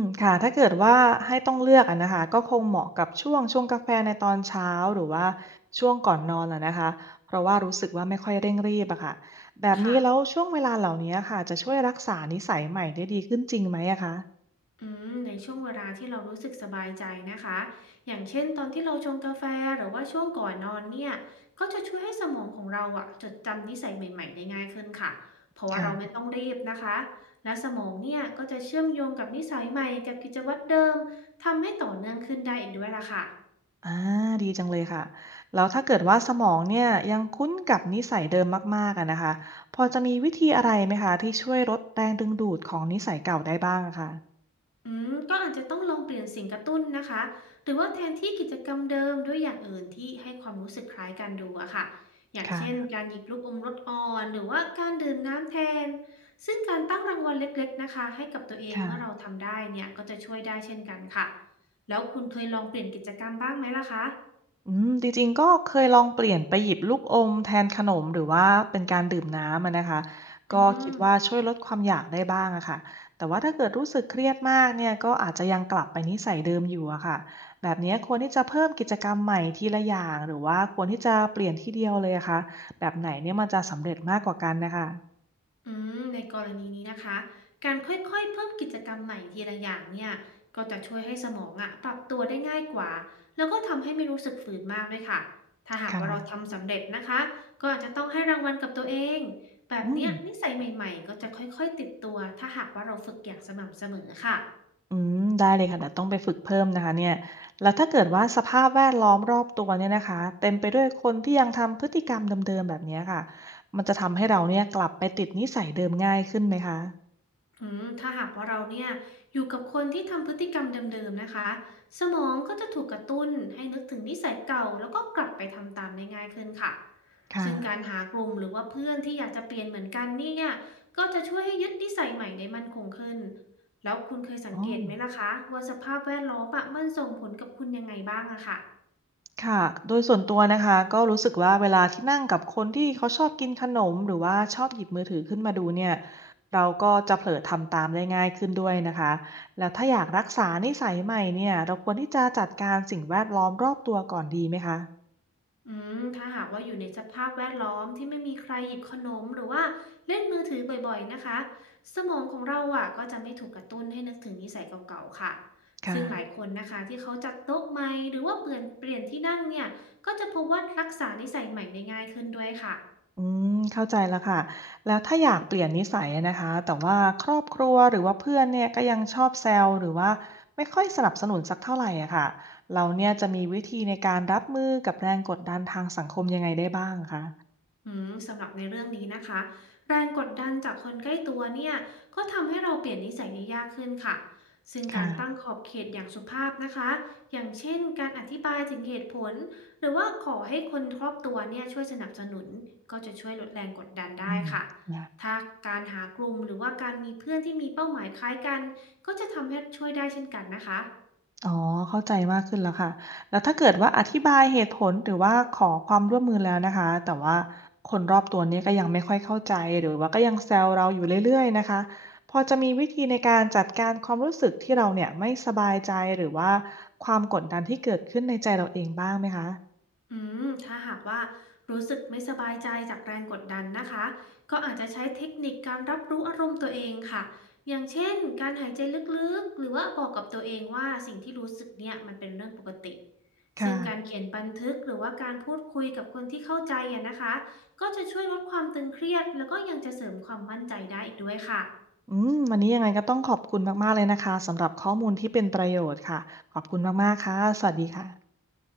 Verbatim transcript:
อืมค่ะถ้าเกิดว่าให้ต้องเลือกอะนะคะก็คงเหมาะกับช่วงชงกาแฟในตอนเช้าหรือว่าช่วงก่อนนอนอะนะคะเพราะว่ารู้สึกว่าไม่ค่อยเร่งรีบอะค่ะแบบนี้ค่ะแล้วช่วงเวลาเหล่านี้ค่ะจะช่วยรักษานิสัยใหม่ได้ดีขึ้นจริงไหมอะคะอืมในช่วงเวลาที่เรารู้สึกสบายใจนะคะอย่างเช่นตอนที่เราชงกาแฟหรือว่าช่วงก่อนนอนเนี่ยก็จะช่วยให้สมองของเราอะจดจำนิสัยใหม่ๆได้ง่ายขึ้นค่ะเพราะว่าเราไม่ค่ะต้องรีบนะคะและสมองเนี่ยก็จะเชื่อมโยงกับนิสัยใหม่กับกิจวัตรเดิมทำให้ต่อเนื่องขึ้นได้อีกด้วยล่ะค่ะ อาดีจังเลยค่ะแล้วถ้าเกิดว่าสมองเนี่ยยังคุ้นกับนิสัยเดิมมากๆอะนะคะพอจะมีวิธีอะไรไหมคะที่ช่วยลดแรงดึงดูดของนิสัยเก่าได้บ้างอะค่ะอืมก็อาจจะต้องลองเปลี่ยนสิ่งกระตุ้นนะคะหรือว่าแทนที่กิจกรรมเดิมด้วยอย่างอื่นที่ให้ความรู้สึกคล้ายกันดูอะค่ะอย่างเช่นค่ะการหยิบลูกอมรสอ่อนหรือว่าการดื่มน้ำแทนซึ่งการตั้งรางวัลเล็กๆนะคะให้กับตัวเองเมื่อเราค่ะ ทำได้เนี่ยก็จะช่วยได้เช่นกันค่ะแล้วคุณเคยลองเปลี่ยนกิจกรรมบ้างไหมล่ะคะ อืมจริงๆก็เคยลองเปลี่ยนไปหยิบลูกอมแทนขนมหรือว่าเป็นการดื่มน้ำอะนะคะอืก็คิดว่าม ช่วยลดความอยากได้บ้างอะค่ะแต่ว่าถ้าเกิดรู้สึกเครียดมากเนี่ยก็อาจจะยังกลับไปนิสัยเดิมอยู่อะค่ะแบบนี้ควรที่จะเพิ่มกิจกรรมใหม่ทีละอย่างหรือว่าควรที่จะเปลี่ยนทีเดียวเลยอะคะแบบไหนเนี่ยมันจะสำเร็จมากกว่ากันนะคะอืมในกรณีนี้นะคะการค่อยๆเพิ่มกิจกรรมใหม่ทีละอย่างเนี่ยก็จะช่วยให้สมองอะปรับตัวได้ง่ายกว่าแล้วก็ทำให้ไม่รู้สึกฝืนมากด้วยค่ะถ้าหากว่าเราค่ะทำสำเร็จนะคะก็อาจจะต้องให้รางวัลกับตัวเองแบบอืม เนี้ยนิสัยใหม่ๆก็จะค่อยๆติดตัวถ้าหากว่าเราฝึกอย่างสม่ำเสมอค่ะ อืมได้เลยค่ะเดี๋ยวต้องไปฝึกเพิ่มนะคะเนี่ยแล้วถ้าเกิดว่าสภาพแวดล้อมรอบตัวเนี่ยนะคะเต็มไปด้วยคนที่ยังทำพฤติกรรมเดิมๆแบบเนี้ยค่ะมันจะทำให้เราเนี่ยกลับไปติดนิสัยเดิมง่ายขึ้นไหมคะอืมถ้าหากว่าเราเนี่ยอยู่กับคนที่ทำพฤติกรรมเดิมๆนะคะสมองก็จะถูกกระตุ้นให้นึกถึงนิสัยเก่าแล้วก็กลับไปทำตามได้ง่ายขึ้นค่ะซึ่งการค่ะหากลุ่มหรือว่าเพื่อนที่อยากจะเปลี่ยนเหมือนกันเนี่ยก็จะช่วยให้ยึดนิสัยใหม่ได้มั่นคงขึ้นแล้วคุณเคยสังอ๋อ เกตไหมล่ะคะว่าสภาพแวดล้อมอะมันส่งผลกับคุณยังไงบ้างอะค่ะ ค่ะโดยส่วนตัวนะคะก็รู้สึกว่าเวลาที่นั่งกับคนที่เขาชอบกินขนมหรือว่าชอบหยิบมือถือขึ้นมาดูเนี่ยเราก็จะเผลอทำตามได้ง่ายขึ้นด้วยนะคะแล้วถ้าอยากรักษานิสัยใหม่เนี่ยเราควรที่จะจัดการสิ่งแวดล้อมรอบตัวก่อนดีไหมคะอืมถ้าหากว่าอยู่ในสภาพแวดล้อมที่ไม่มีใครหยิบขนมหรือว่าเล่นมือถือบ่อยๆนะคะสมองของเราอ่ะก็จะไม่ถูกกระตุ้นให้นึกถึงนิสัยเก่าๆค่ะซึ่งหลายค่ะคนนะคะที่เขาจัดโต๊ะใหม่หรือว่าเปลี่ยนเปลี่ยนที่นั่งเนี่ยก็จะพบว่ารักษานิสัยใหม่ได้ง่ายขึ้นด้วยค่ะ อืมเข้าใจแล้วค่ะแล้วถ้าอยากเปลี่ยนนิสัยอะนะคะแต่ว่าครอบครัวหรือว่าเพื่อนเนี่ยก็ยังชอบแซวหรือว่าไม่ค่อยสนับสนุนสักเท่าไหร่อะค่ะเราเนี่ยจะมีวิธีในการรับมือกับแรงกดดันทางสังคมยังไงได้บ้างคะอืมสำหรับในเรื่องนี้นะคะแรงกดดันจากคนใกล้ตัวเนี่ยก็ทำให้เราเปลี่ยนนิสัยได้ยากขึ้นค่ะซึ่งการตั้งค่ะขอบเขตอย่างสุภาพนะคะอย่างเช่นการอธิบายถึงเหตุผลหรือว่าขอให้คนรอบตัวเนี่ยช่วยสนับสนุนก็จะช่วยลดแรงกดดันอืมได้ค่ะนะ ถ้าการหากลุ่มหรือว่าการมีเพื่อนที่มีเป้าหมายคล้ายกันก็จะทำให้ช่วยได้เช่นกันนะคะ อ๋อเข้าใจมากขึ้นแล้วค่ะแล้วถ้าเกิดว่าอธิบายเหตุผลหรือว่าขอความร่วมมือแล้วนะคะแต่ว่าคนรอบตัวเนี้ก็ยังไม่ค่อยเข้าใจหรือว่าก็ยังแซวเราอยู่เรื่อยๆนะคะพอจะมีวิธีในการจัดการความรู้สึกที่เราเนี่ยไม่สบายใจหรือว่าความกดดันที่เกิดขึ้นในใจเราเองบ้างไหมคะอืมถ้าหากว่ารู้สึกไม่สบายใจจากแรงกดดันนะคะก็อาจจะใช้เทคนิคการรับรู้อารมณ์ตัวเองค่ะอย่างเช่นการหายใจลึกๆหรือว่าบอกกับตัวเองว่าสิ่งที่รู้สึกเนี่ยมันเป็นเรื่องปกติซึ่งการค่ะ เขียนบันทึกหรือว่าการพูดคุยกับคนที่เข้าใจอะนะคะก็จะช่วยลดความตึงเครียดแล้วก็ยังจะเสริมความมั่นใจได้อีกด้วยค่ะอืมวันนี้ยังไงก็ต้องขอบคุณมากๆเลยนะคะสำหรับข้อมูลที่เป็นประโยชน์ค่ะขอบคุณมากๆค่ะสวัสดีค่ะ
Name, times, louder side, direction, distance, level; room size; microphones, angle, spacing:
voice 1, 0.0-14.2 25.7-26.0 33.8-44.2 52.4-52.7 58.7-59.0 64.7-85.0 95.9-96.2 99.8-100.2 104.9-116.9 127.3-127.6 134.5-134.9 139.4-154.9 165.8-166.1 173.2-187.3 194.9-195.2 204.3-204.5 204.9-205.0 211.4-229.6 243.6-243.9 252.1-256.4 256.7-258.1, right 2 dB, 15° right, 0.6 m, -25 dB
voice 2, 14.8-25.1 25.6-27.1 27.4-33.3 44.8-51.9 52.3-61.3 61.9-64.1 70.5-71.1 85.6-87.2 87.6-93.0 93.4-95.2 95.7-99.3 99.7-104.4 117.6-126.7 127.4-133.3 133.8-138.6 155.6-165.4 165.9-172.8 187.8-194.2 194.7-202.6 202.9-204.7 205.2-210.9 230.1-242.5 242.8-243.0 243.6-251.7, left 2 dB, 80° left, 3.3 m, -32 dB
12.5 x 10.5 x 9.7 m
head